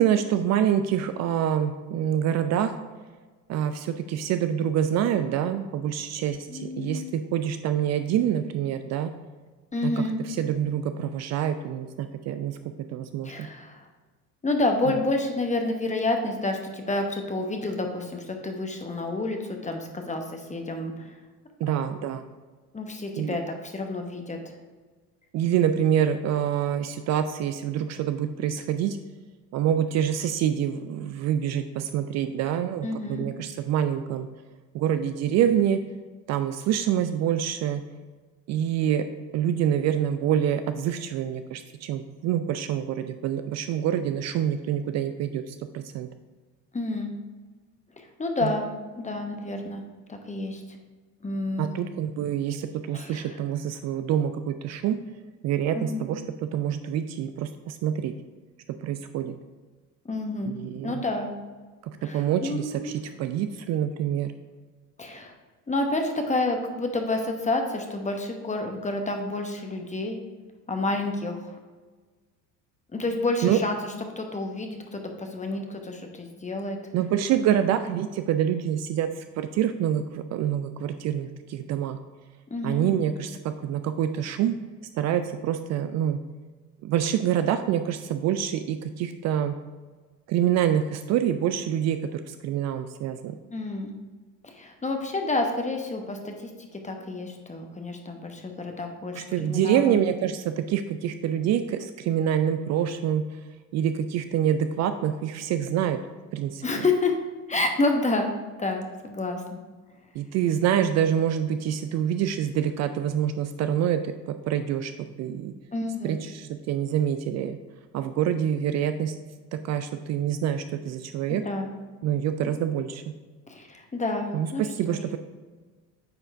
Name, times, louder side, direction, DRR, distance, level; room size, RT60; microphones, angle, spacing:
voice 1, 0.0-2.7 3.5-9.1 9.8-9.9 10.3-12.6 12.9-13.5 21.6-22.2 23.2-23.4 25.3-29.0 29.5-34.3 34.7-35.8 36.3-37.8 38.5-39.0 39.3-46.1 48.4-48.5 51.6-55.0 55.4-56.2 56.5-58.1 58.8-59.4 60.5-61.0 62.1-64.3 73.4-73.6 76.9-82.0 82.6-84.5 84.9-86.2 86.8-89.5 90.3-93.3 99.2-103.2 103.7-106.0 106.3-106.6 110.1-115.5 116.0-117.6 117.9-119.1 119.6-121.4 122.0-123.0 124.3-125.2, right 9 dB, 35° right, 9 dB, 0.4 m, -26 dB
voice 2, 6.5-7.0 9.7-10.2 13.2-13.8 14.4-21.1 22.7-24.4 32.8-33.3 46.7-47.1 48.0-49.8 50.1-50.6 51.2-51.7 52.9-53.3 55.7-56.1 60.0-60.6 60.8-61.4 62.0-62.9 65.0-65.3 65.7-70.2 70.7-71.6 72.9-73.8 74.2-76.8 82.5-82.8 93.5-93.9 94.4-100.0 106.6-107.2 107.5-108.3 108.6-109.6 115.7-116.2 121.3-121.7 123.5-124.6 124.9-125.0, left 2 dB, 15° left, 4 dB, 1.0 m, -29 dB
9.1 x 4.4 x 3.4 m, 1.4 s
hypercardioid pair, 70°, 49 cm